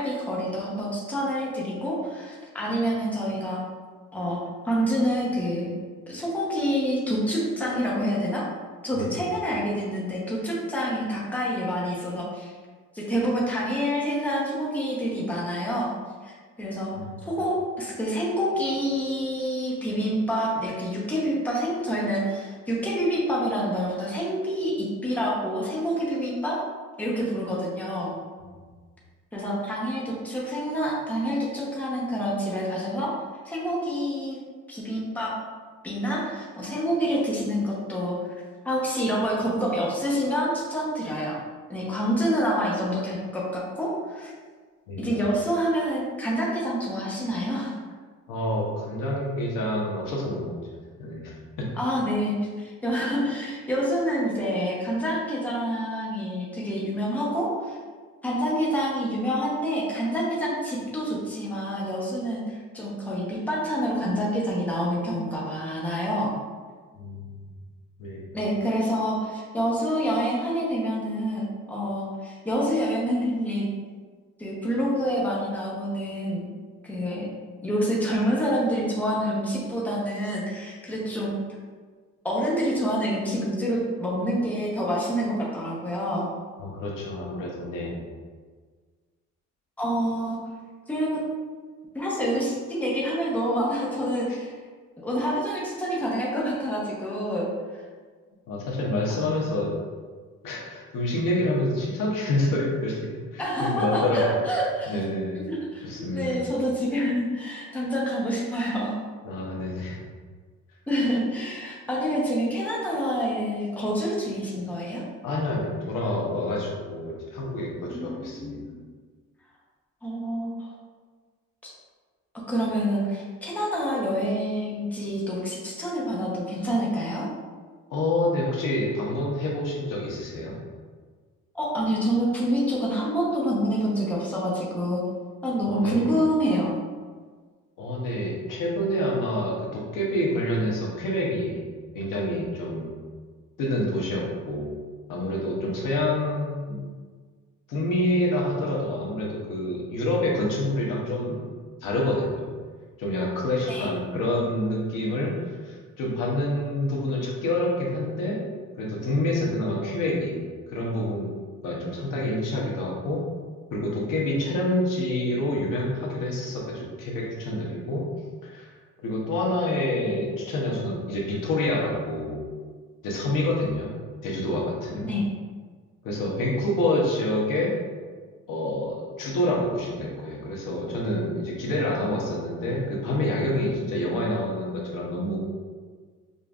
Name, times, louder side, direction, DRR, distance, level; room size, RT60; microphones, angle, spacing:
voice 1, 0.0-3.6 4.1-4.4 4.6-5.7 6.1-8.4 8.8-12.5 12.9-15.9 16.2-16.9 17.2-26.6 27.0-28.1 29.3-33.1 33.4-34.4 34.7-35.3 35.8-38.3 38.6-41.4 41.7-44.3 45.0-47.8 51.8-57.8 58.2-66.3 68.3-73.7 74.4-76.5 76.8-77.2 77.6-81.3 82.2-86.3 89.8-90.4 90.9-91.2 91.9-94.5 95.0-97.5 99.1-99.3 103.4-105.0 105.3-109.0 110.9-115.0 117.9-118.8 120.0-120.7 121.6-121.7 122.5-127.3 131.5-135.0 135.4-136.7 153.7-153.9 175.0-175.2, equal, 5° left, -5 dB, 0.7 m, -27 dB
voice 2, 48.3-50.5 51.0-51.7 67.0-67.3 68.0-68.3 86.6-88.0 94.3-94.4 98.5-99.7 100.4-104.2 104.9-105.4 105.8-106.4 109.2-110.0 115.2-118.6 127.9-130.6 135.7-136.1 137.8-141.7 141.9-143.0 143.6-144.7 145.1-146.9 147.7-151.5 151.8-152.5 153.0-158.4 158.8-161.3 161.6-163.2 163.7-168.0 168.4-168.7 169.0-172.5 173.0-173.9 174.2-175.1 176.0-177.7 178.5-185.4, left 1 dB, 85° left, -3 dB, 0.9 m, -27 dB
5.2 x 2.5 x 2.3 m, 1.5 s
cardioid pair, 135°, 31 cm